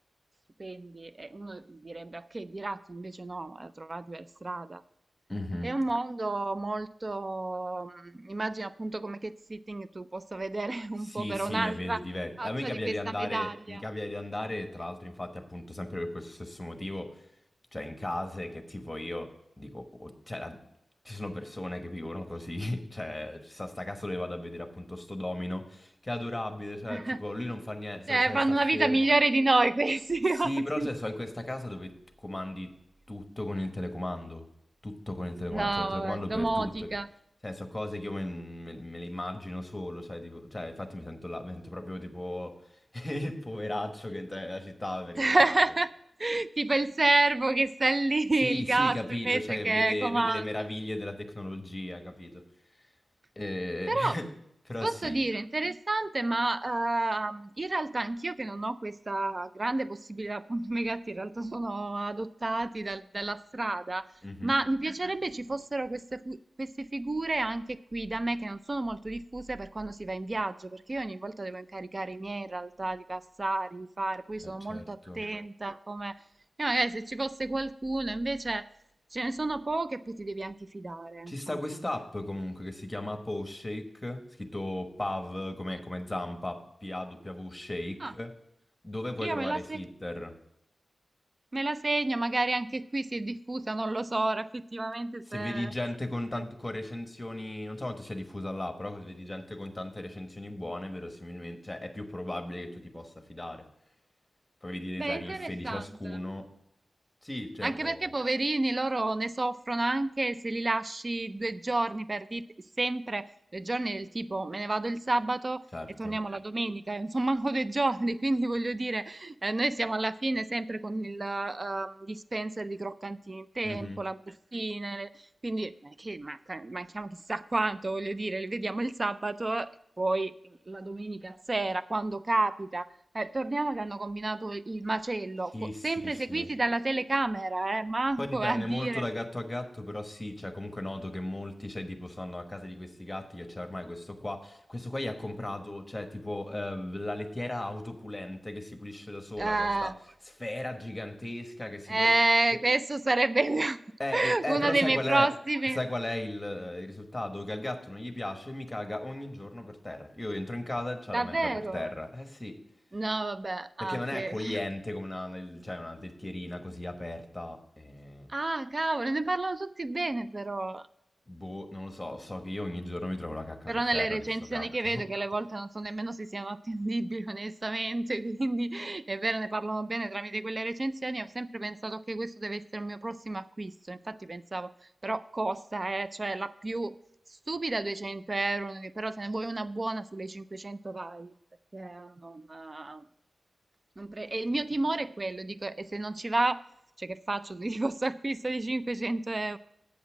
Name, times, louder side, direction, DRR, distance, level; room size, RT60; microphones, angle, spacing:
voice 1, 0.6-4.8 5.6-12.0 12.4-13.8 26.9-27.2 28.1-30.9 35.5-37.1 45.2-45.9 46.2-50.7 53.9-54.2 54.8-64.1 64.4-76.2 76.6-78.7 79.1-81.6 85.7-85.8 88.0-88.1 89.2-89.8 91.5-95.7 96.3-96.4 105.0-106.2 107.6-112.5 112.8-115.6 116.0-129.7 130.0-130.4 130.7-132.9 133.1-139.0 149.4-150.0 151.9-153.8 154.1-155.8 161.1-161.9 162.9-164.6 168.3-170.9 173.7-184.7 185.0-187.0 187.3-191.3 191.7-193.0 194.0-196.6 197.0-199.6, right 2 dB, 35° right, 14 dB, 0.3 m, -31 dB
voice 2, 5.3-5.7 11.1-17.2 17.7-19.3 19.6-20.6 21.0-28.4 28.7-29.1 30.4-32.7 33.1-34.4 34.8-36.9 37.4-42.6 42.9-45.3 48.4-52.4 53.4-54.2 54.6-55.2 64.2-64.5 74.4-75.2 81.3-88.3 88.8-90.3 95.3-103.7 104.6-106.5 107.2-108.1 115.7-116.2 123.6-124.0 135.5-135.9 136.3-136.5 138.2-149.9 150.4-152.1 154.0-155.3 155.7-162.6 163.8-168.3 171.3-175.0, left 1 dB, 15° left, 5 dB, 1.2 m, -36 dB
8.6 x 5.6 x 7.1 m, 0.78 s
wide cardioid pair, 105°, 0 cm